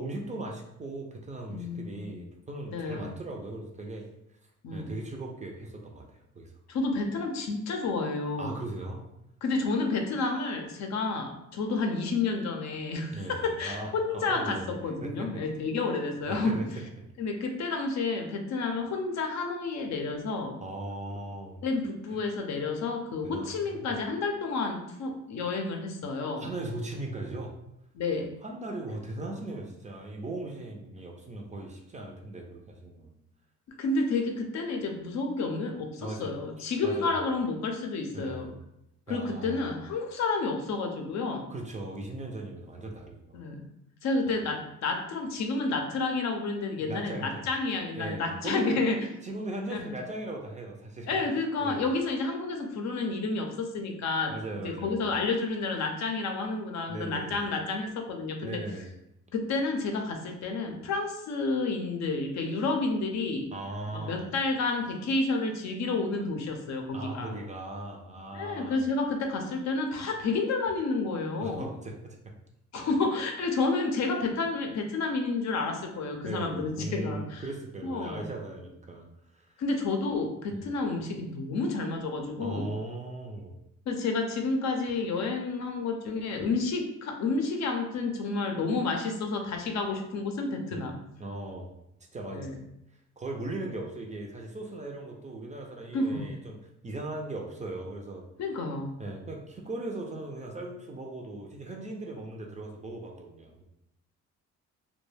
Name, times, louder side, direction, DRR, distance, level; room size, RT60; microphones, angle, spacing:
voice 1, 0.0-4.1 4.7-6.5 8.4-9.0 13.1-15.4 16.3-16.7 20.6-21.6 23.2-23.9 26.4-27.5 28.4-33.1 36.0-36.3 36.8-37.1 38.1-38.5 39.1-39.7 41.5-43.4 44.3-44.4 46.8-47.5 48.0-48.8 49.2-51.1 51.6-51.8 54.3-55.1 56.9-57.4 58.4-58.9 63.5-64.2 66.9-68.8 71.4-72.2 76.2-79.1 79.3-79.5 80.5-80.6 82.4-83.5 90.7-90.9 91.2-91.7 92.1-92.6 93.2-96.6 96.8-98.3 99.0-103.6, right 2 dB, 25° right, 1 dB, 0.4 m, -38 dB
voice 2, 1.5-2.2 2.7-3.2 4.6-4.9 6.7-8.6 9.4-16.6 17.2-20.6 21.6-26.5 27.9-28.3 33.8-38.5 39.1-41.5 43.3-43.7 44.0-49.1 49.7-49.9 51.1-54.3 54.6-58.6 59.3-63.5 63.9-67.3 68.3-71.7 72.7-77.4 77.8-78.3 79.6-82.7 83.9-91.0 92.3-92.5 95.9-96.3 98.4-99.0, left 3 dB, 65° left, 3 dB, 0.6 m, -30 dB
2.2 x 2.2 x 3.2 m, 0.82 s
cardioid pair, 90°, 30 cm